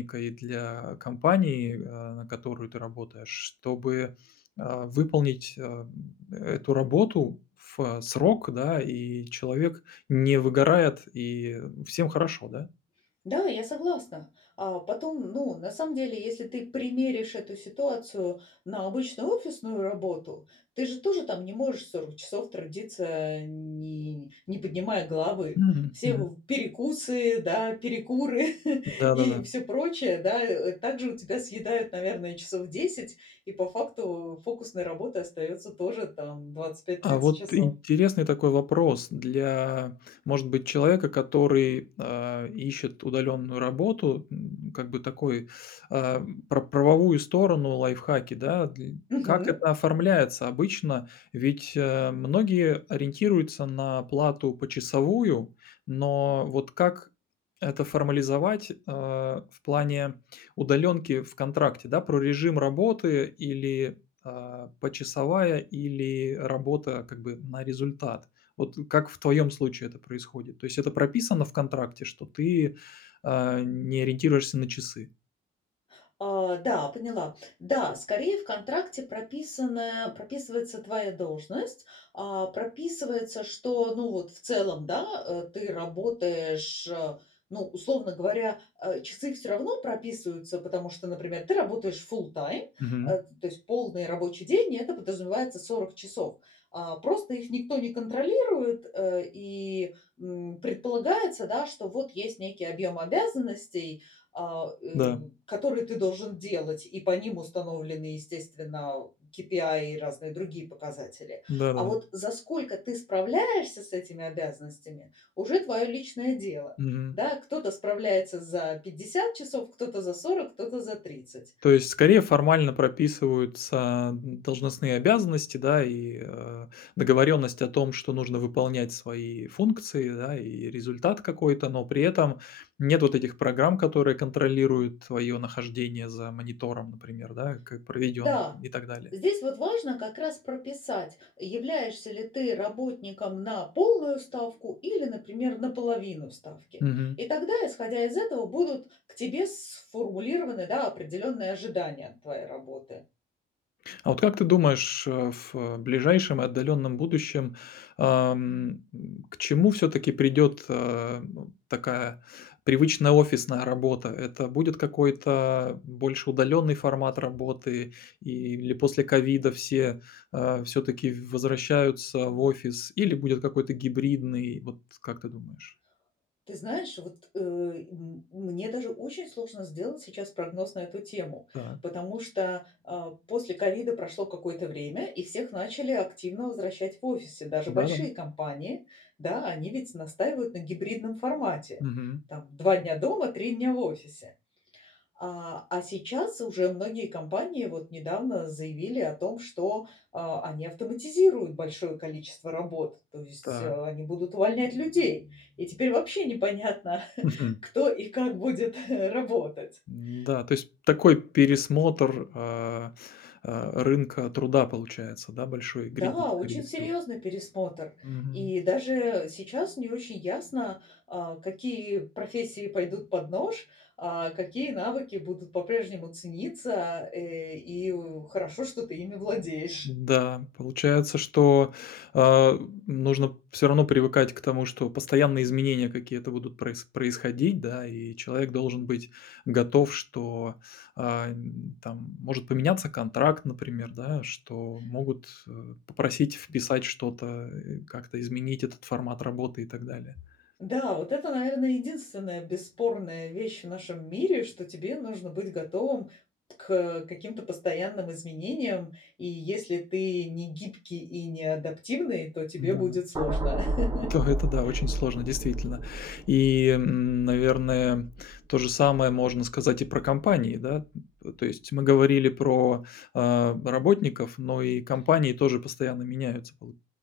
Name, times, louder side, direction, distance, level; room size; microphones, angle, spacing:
voice 1, 0.0-4.1 4.6-7.4 7.7-12.7 25.6-26.2 29.0-29.4 37.0-57.0 57.6-59.4 59.7-63.9 64.2-68.2 68.6-75.1 92.8-93.1 104.9-105.2 111.5-111.9 116.8-117.2 121.6-138.3 138.9-139.1 146.8-147.2 153.9-174.7 175.0-175.7 181.5-181.8 187.7-188.1 191.8-192.2 203.4-203.7 207.2-207.6 209.9-216.1 216.4-216.9 218.0-218.5 229.8-250.1 262.6-263.0 264.1-270.8 271.4-276.7, left 10 dB, 50° left, 0.4 m, -26 dB
voice 2, 13.2-25.6 26.0-37.2 37.6-37.7 49.1-49.5 75.9-87.2 87.5-99.9 100.2-109.1 109.3-116.7 117.1-121.4 138.2-138.5 139.1-146.8 147.2-148.8 149.2-153.0 176.5-191.8 192.3-194.3 194.7-209.7 210.0-210.3 216.0-229.9 250.6-256.2 256.6-264.1 264.7-264.8, left 4 dB, 25° left, 0.8 m, -31 dB
sound 1, 263.1-269.4 269.8-270.1, right 2 dB, 20° right, 0.7 m, -32 dB
3.5 x 2.9 x 2.2 m
cardioid pair, 90°, 20 cm